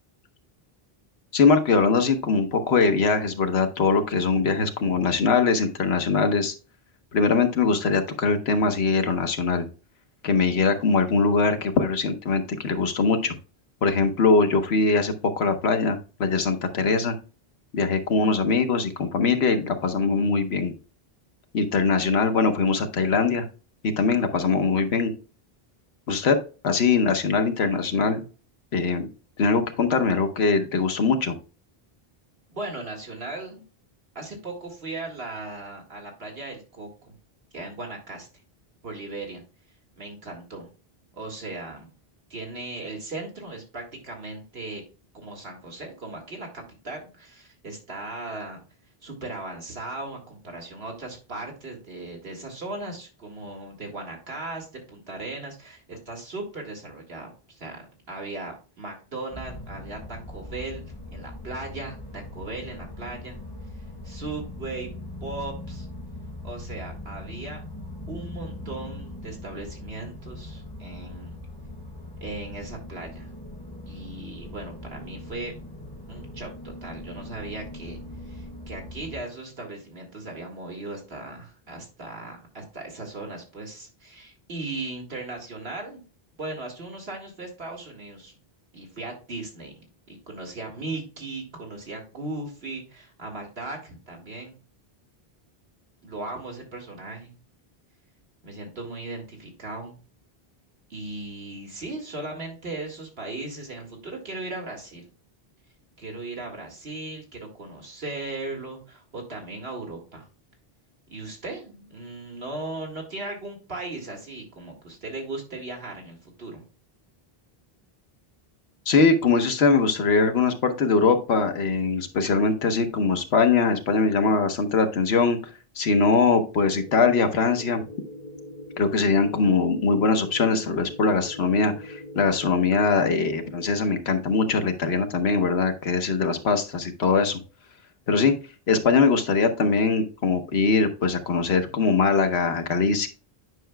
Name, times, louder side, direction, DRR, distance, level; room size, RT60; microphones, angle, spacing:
voice 1, 1.3-6.5 7.1-9.7 10.2-13.3 13.8-17.1 17.7-20.7 21.5-23.4 24.0-25.1 26.1-26.4 26.6-28.2 28.7-29.1 29.4-31.3 118.9-125.4 125.8-127.8 128.8-137.4 138.1-138.3 138.7-143.1, left 4 dB, 90° left, 6 dB, 1.1 m, -22 dB
voice 2, 32.5-33.6 34.2-37.1 37.5-38.3 38.8-39.4 40.0-40.7 41.1-41.9 42.3-44.8 45.1-48.6 49.0-57.8 58.1-60.8 61.1-63.4 64.0-64.9 65.2-65.9 66.4-67.6 68.1-71.4 72.2-73.3 73.9-75.5 76.1-78.0 78.2-86.0 86.4-88.3 88.7-94.5 96.0-97.3 98.4-99.9 100.9-105.0 106.0-110.3 111.1-116.6, right 2 dB, 75° right, 1 dB, 2.2 m, -37 dB
sound 1, 59.3-79.2, left 1 dB, 20° left, 2.9 m, -40 dB
sound 2, 126.7-133.7, left 1 dB, 55° left, 1.4 m, -41 dB
9.5 x 5.6 x 2.2 m, 0.36 s
omnidirectional pair, 1.0 m